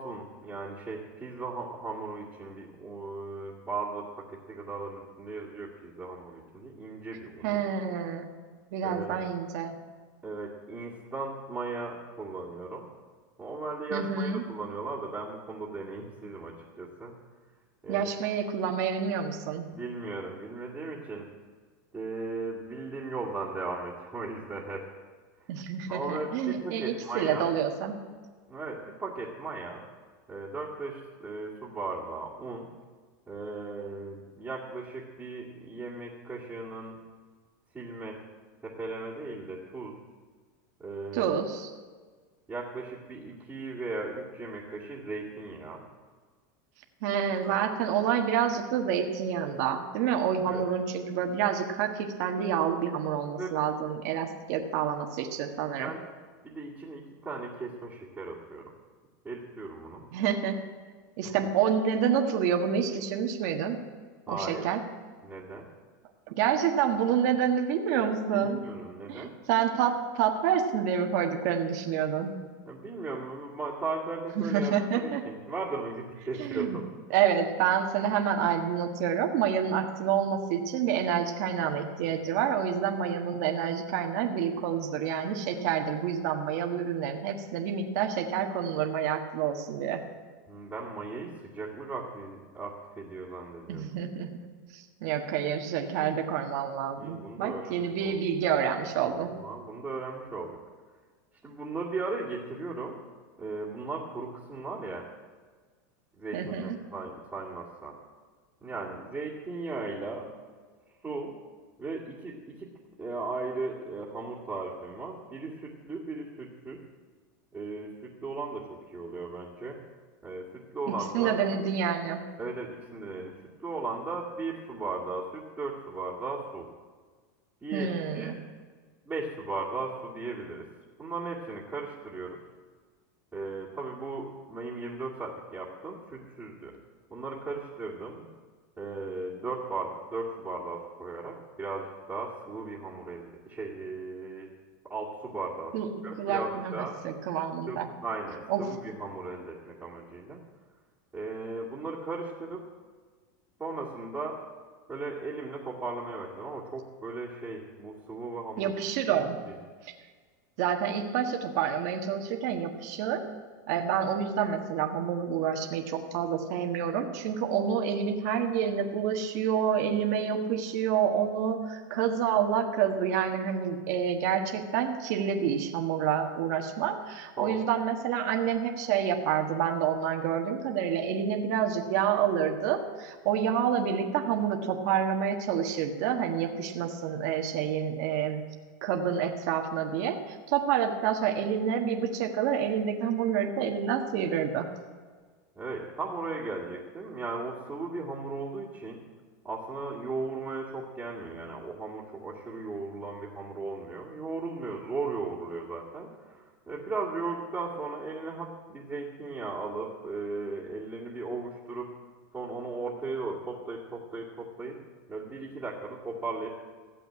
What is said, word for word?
fun yani şey pizza hamuru için bir o, bazı paketli gıdaların üstünde yazıyor pizza hamuru için diye. İnce bir un. He, biraz daha Ee, ince. evet, instant maya kullanıyorum. Normalde Hı yaş maya hı. da kullanıyorlar da ben bu konuda deneyimsizim açıkçası. Ee, Yaş mayayı kullanmayı bilmiyor musun? bilmiyorum, bilmediğim için ee, bildiğim yoldan devam ediyorum o yüzden hep. Ama böyle bir İ- paket İkisiyle de maya, oluyorsa. evet bir paket maya, e, dört beş e, su bardağı un, e, yaklaşık bir yemek kaşığının silme, tepeleme değil de tuz, e, Tuz. yaklaşık bir iki veya üç yemek kaşığı zeytinyağı. He, zaten olay birazcık da zeytinyağında, değil mi? O Evet. hamurun çünkü böyle birazcık hafiften de yağlı bir hamur olması Ve lazım. Elastikiyet sağlaması için sanırım. bir de içine iki tane kesme şeker atıyorum. Eritiyorum bunu. İşte o neden atılıyor? Bunu hiç düşünmüş müydün? O Hayır. şeker. Neden? Gerçekten bunun nedenini bilmiyor musun? Bilmiyorum neden. Sen tat tat versin diye mi koyduklarını düşünüyordun? Ya bilmiyorum. ma- Tariflerde şöyle yaptıkları için. Vardır bir fikir Evet, ben seni hemen aydınlatıyorum. Mayanın aktif olması için bir enerji kaynağına ihtiyacı var. O yüzden mayanın da enerji kaynağı glikozdur, yani şekerdir. Bu yüzden mayalı ürünlerin hepsine bir miktar şeker konulur maya aktif olsun diye. Hmm, Ben mayayı sıcaklık aktif, aktif ediyor zannediyorum. Yok, hayır, şeker de koyman İyi, lazım. bunu da Bak, yeni öğrenmiş bir olduk. bilgi öğrenmiş oldun. Tamam, bunu da öğrenmiş olduk. İşte bunları bir araya getiriyorum. Ee, bunlar kuru kısımlar ya, Hı hı. zeytinyağı say- saymazsan. Yani zeytinyağıyla su ve iki, iki e, ayrı e, hamur tarifim var. Biri sütlü, biri sütsüz. E, sütlü olan da çok iyi oluyor bence. E, sütlü olan İkisini de da, denedin yani. evet evet ikisinde de denedim. Sütlü olan da bir su bardağı süt, dört su bardağı su. Diğerini Hmm. beş su bardağı su diyebiliriz. Bunların hepsini karıştırıyoruz. Ee, tabii bu benim yirmi dört saatlik yaptım. Sütsüzdü. Bunları karıştırdım. Ee, dört bardak, dört su bardağı su koyarak birazcık daha sıvı bir hamur elde. Şey, ee, altı su bardağı su Kul- koyarak Kulak birazcık daha memesi kıvamında. sıvı, aynen sıvı Of. bir hamur elde etmek amacıyla. Ee, bunları karıştırıp sonrasında böyle elimle toparlamaya başladım ama çok böyle şey bu sıvı ve hamur Yapışır o. değil. Zaten ilk başta toparlamaya çalışırken yapışıyor. Ee, Ben o yüzden mesela hamurla uğraşmayı çok fazla sevmiyorum. Çünkü onu elimin her yerine bulaşıyor, elime yapışıyor. Onu kazı Allah kazı. Yani hani e, gerçekten kirli bir iş hamurla uğraşmak. O Tamam. yüzden mesela annem hep şey yapardı. Ben de ondan gördüğüm kadarıyla eline birazcık yağ alırdı. O yağla birlikte hamuru toparlamaya çalışırdı. Hani yapışmasın e, şeyin e, kabın etrafına diye. Toparladıktan sonra eline bir bıçak alır, elindeki hamurları da elinden sıyırırdı. Evet, tam oraya gelecektim. Yani o sıvı bir hamur olduğu için aslında yoğurmaya çok gelmiyor. Yani o hamur çok aşırı yoğrulan bir hamur olmuyor. Yoğrulmuyor, zor yoğruluyor zaten. Ve biraz yoğurduktan sonra eline hafif bir zeytinyağı alıp, e, ellerini bir ovuşturup, sonra onu ortaya doğru toplayıp toplayıp toplayıp böyle bir iki dakikada toparlayıp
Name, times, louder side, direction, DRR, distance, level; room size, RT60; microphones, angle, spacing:
voice 1, 0.0-7.6 8.8-9.3 10.2-12.9 13.4-17.1 17.8-18.1 19.7-21.3 21.9-24.8 25.4-25.5 25.9-27.5 28.5-29.8 30.3-32.7 33.3-37.0 37.7-38.2 38.6-40.0 40.8-41.4 42.5-45.8 47.1-47.2 47.4-47.6 50.5-50.6 53.4-53.7 55.8-56.0 56.4-58.7 59.2-60.1 61.2-61.4 64.3-64.7 65.2-65.7 68.3-69.3 72.7-76.9 81.5-81.6 90.5-93.9 97.0-98.2 99.0-100.6 101.4-103.0 103.4-105.1 106.2-108.0 108.6-110.3 111.0-111.3 111.8-112.7 113.0-116.8 117.5-119.8 120.2-121.3 122.4-123.3 123.6-126.7 127.6-128.4 129.1-130.7 131.0-132.4 133.3-136.8 137.1-138.3 138.8-144.5 144.8-145.8 146.0-147.0 147.7-150.4 151.1-152.6 153.6-154.4 154.9-158.7 159.1-159.6 177.4-177.6 195.6-199.1 199.4-211.9 212.3-214.8 215.1-216.5, right 3 dB, 10° right, -8 dB, 2.2 m, -37 dB
voice 2, 7.4-8.3 8.7-9.7 13.9-14.4 17.9-19.7 25.5-28.0 41.1-41.7 47.0-55.9 60.1-60.6 61.2-63.8 64.3-64.8 66.3-68.7 69.1-72.4 74.4-75.2 76.4-76.8 77.1-90.0 93.7-94.4 94.7-99.3 106.3-106.8 120.9-122.2 127.7-128.4 145.7-145.9 146.2-147.9 148.5-148.6 158.6-159.4 160.6-163.2 163.7-188.4 188.8-194.7, right 8 dB, 60° right, 3 dB, 1.6 m, -28 dB
15.0 x 7.9 x 8.6 m, 1.5 s
supercardioid pair, 150°, 10 cm